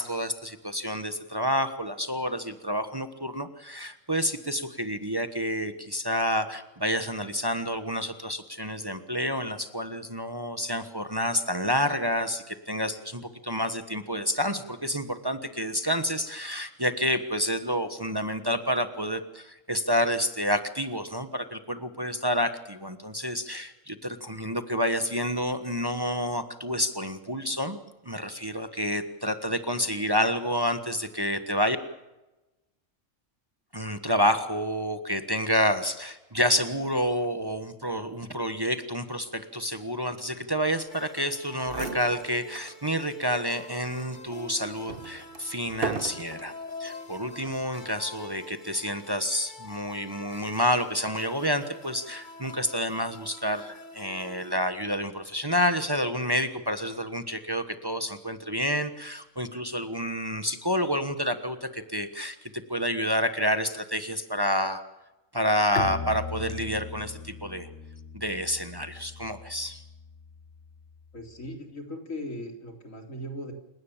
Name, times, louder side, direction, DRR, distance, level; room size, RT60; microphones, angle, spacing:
voice 1, 0.0-27.8 28.0-31.8 33.7-46.5 46.8-64.8 65.3-67.7 68.1-69.8, equal, 20° right, 8 dB, 1.2 m, -29 dB
sound 1, 40.9-54.6, left 2 dB, 35° left, 2.2 m, -46 dB
sound 2, 41.3-41.4 41.6-42.8 43.2-43.3 44.0-46.6 47.3-47.7, right 4 dB, 45° right, 1.5 m, -37 dB
Bowed string instrument, 65.8-71.3, left 5 dB, 60° left, 1.6 m, -39 dB
voice 2, 71.1-73.5, left 1 dB, 90° left, 3 dB, 3.9 m, -38 dB
29.0 x 17.5 x 7.3 m, 1.0 s
omnidirectional pair, 1.3 m